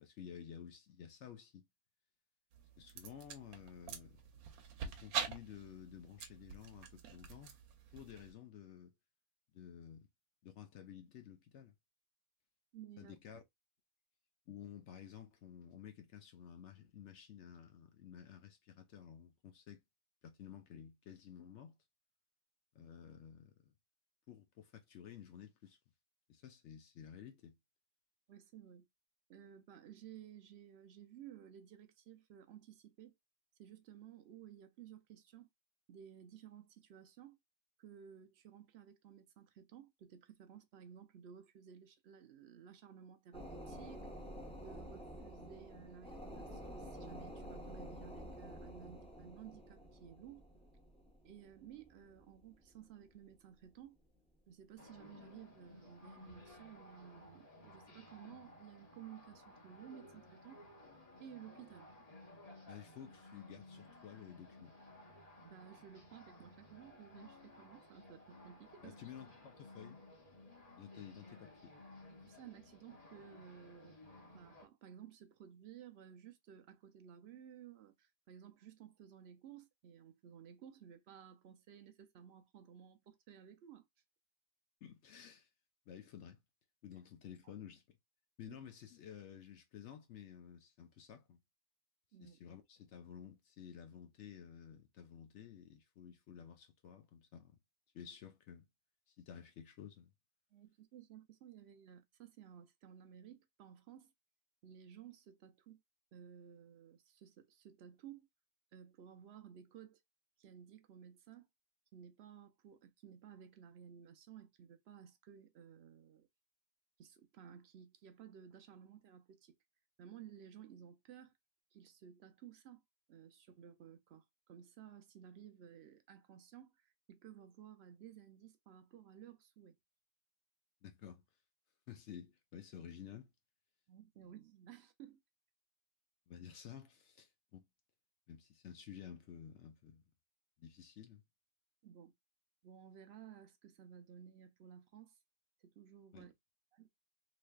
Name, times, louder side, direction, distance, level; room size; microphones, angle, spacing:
voice 1, 0.0-1.6 2.8-7.6 7.9-8.9 9.5-10.1 10.4-11.7 13.0-13.4 14.5-19.8 20.2-21.8 22.7-23.7 24.3-25.8 26.3-27.6 62.7-64.8 68.8-70.0 70.8-71.7 84.8-85.5 85.9-86.4 86.8-88.0 88.4-91.4 92.2-97.6 97.9-98.7 99.1-100.1 130.8-131.2 131.9-133.3 134.2-134.3 136.3-137.6 138.3-140.0 140.6-141.2 146.1-146.3, left 9 dB, 65° left, 0.8 m, -53 dB
sound 1, 2.5-8.3, right 6 dB, 90° right, 1.2 m, -45 dB
voice 2, 12.7-13.2 28.3-28.8 29.3-33.1 33.6-35.5 35.9-37.4 37.8-44.1 44.6-50.5 51.2-54.0 54.5-60.6 61.2-61.9 65.4-69.0 72.1-74.0 74.3-83.9 87.4-87.5 88.5-88.6 92.1-92.4 100.5-104.1 104.6-105.8 106.1-108.3 108.7-110.0 110.4-111.5 111.9-116.3 117.0-119.6 120.0-121.3 121.7-122.8 123.1-129.8 133.9-135.2 141.8-142.1 142.6-145.2 145.6-146.3 146.7-146.9, right 9 dB, 65° right, 0.7 m, -56 dB
sound 2, 43.3-53.3 53.7-53.8, equal, 5° left, 0.8 m, -50 dB
sound 3, 54.8-74.7, left 2 dB, 30° left, 0.9 m, -58 dB
3.3 x 3.0 x 2.3 m
omnidirectional pair, 1.5 m